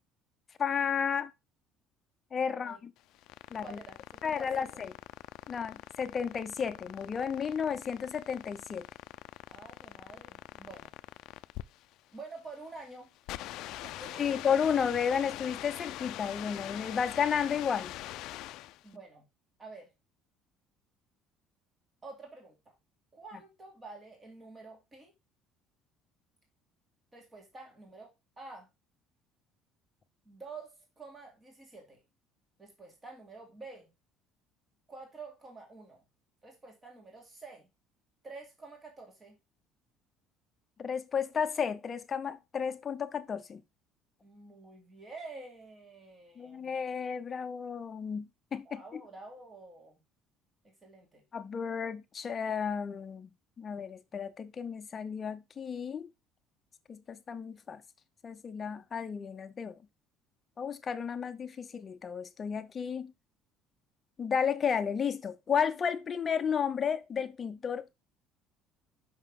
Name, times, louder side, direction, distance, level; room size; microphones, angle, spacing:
voice 1, 0.6-1.3 2.3-2.9 3.5-3.8 4.2-4.9 5.5-8.9 14.2-17.9 40.8-43.6 46.4-48.2 48.5-49.0 51.3-56.1 56.9-57.8 58.2-59.8 60.6-63.1 64.2-67.9, left 7 dB, 25° left, 0.7 m, -32 dB
voice 2, 2.5-2.8 3.6-4.7 9.5-10.9 12.1-13.1 13.8-14.4 18.8-19.3 19.6-19.9 22.0-22.7 23.1-25.1 27.1-28.7 30.3-32.0 32.6-33.9 34.9-36.0 36.4-37.7 38.2-39.4 44.2-46.7 48.7-50.0 50.6-51.2, right 3 dB, 20° right, 2.0 m, -49 dB
sound 1, 3.0-18.9, left 15 dB, 65° left, 0.4 m, -44 dB
5.7 x 5.6 x 3.5 m
cardioid pair, 150°, 0 cm